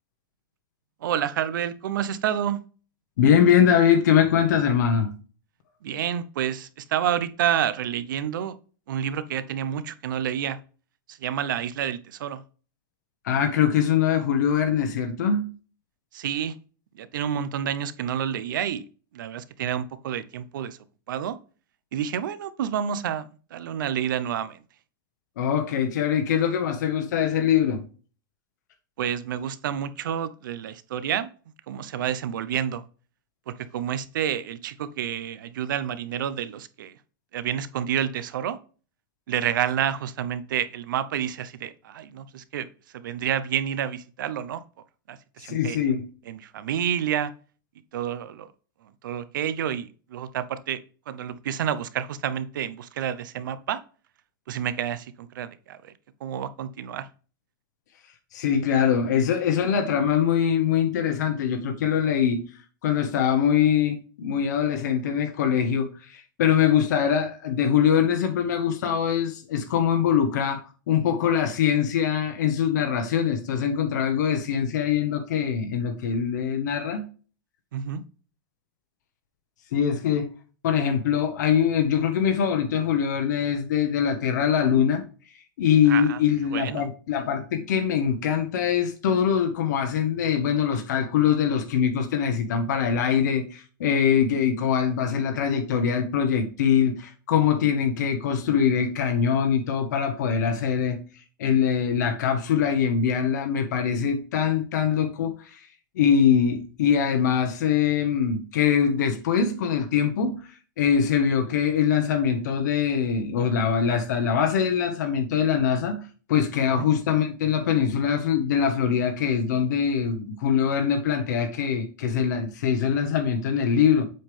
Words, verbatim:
Hola, Harbel, ¿cómo has estado? Bien, bien, David, ¿qué me cuentas, hermano? Bien, pues estaba ahorita releyendo un libro que ya tenía mucho que no leía. Se llama La Isla del Tesoro. Ah, creo que es uno de Julio Verne, ¿cierto? Sí, ya tiene un montón de años que no lo leía y la verdad es que tenía un poco de tiempo desocupado. Y dije, bueno, pues vamos a darle una leída nuevamente. Ok, chévere. ¿Y qué es lo que más te gusta de ese libro? Pues me gusta mucho de la historia, cómo se va desenvolviendo, porque como este, el chico que ayuda al marinero de los que habían escondido el tesoro, le regala justamente el mapa y dice así de, ay, no, pues es que se vendría bien ir a visitarlo, ¿no? Por la situación Sí, que sí. en mi familia y todo lo, todo aquello, y luego otra parte, cuando lo empiezan a buscar justamente en búsqueda de ese mapa, pues sí me quedé así con cara de que, a ver, que ¿cómo va a continuar? Sí, claro. Eso, eso en la trama es muy, muy interesante. Yo creo que lo leí cuando estaba muy, muy adolescente en el colegio, pero me gusta, era, de Julio Verne siempre me ha gustado es, es cómo involucra un poco la ciencia en sus narraciones. ¿Tú has encontrado algo de ciencia ahí en lo que, en lo que él eh, narra? Ujú. Sí, es que, por ejemplo, hay, un- yo creo que mi favorito de Julio Verne es de, de la Tierra a la Luna y, Ah, y qué la, bueno. par- la parte que me encanta es todo lo como hacen, de, bueno, los cálculos de los químicos que necesitan para el aire, eh, que, cuál va a ser la trayectoria del proyectil, cómo tienen que construir el cañón y todo para poder hacer eh, el, eh, la cápsula y enviarla. Me parece tan, tan loco y, y además eh, que después, con el tiempo, eh, se vio que el lanzamiento de, o la, la, hasta la base del lanzamiento de la NASA, pues queda justamente en la península de Fl- de la Florida, que es donde Julio Verne plantea que, que se, la- se hizo el lanzamiento en el libro.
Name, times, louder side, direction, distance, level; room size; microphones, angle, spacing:
voice 1, 1.0-2.6 5.8-8.5 8.9-10.6 11.1-12.4 16.1-16.5 16.9-18.8 19.1-20.8 21.1-21.4 21.9-24.6 29.0-31.3 31.7-32.8 33.5-36.9 37.3-38.6 39.3-42.7 42.9-44.6 45.1-45.8 46.3-47.3 47.9-48.5 49.0-50.8 51.1-53.8 54.5-55.9 56.2-57.1 77.7-78.0 85.9-86.9 116.7-116.9, right 9 dB, 65° right, 0.7 m, -29 dB
voice 2, 3.2-5.1 13.2-15.5 25.4-27.8 45.4-46.1 58.3-62.4 62.8-77.0 79.7-80.3 80.6-85.0 85.6-101.0 101.4-105.7 106.0-110.4 110.8-116.0 116.3-124.1, left 8 dB, 55° left, 1.0 m, -23 dB
7.7 x 5.6 x 3.3 m
supercardioid pair, 180°, 11 cm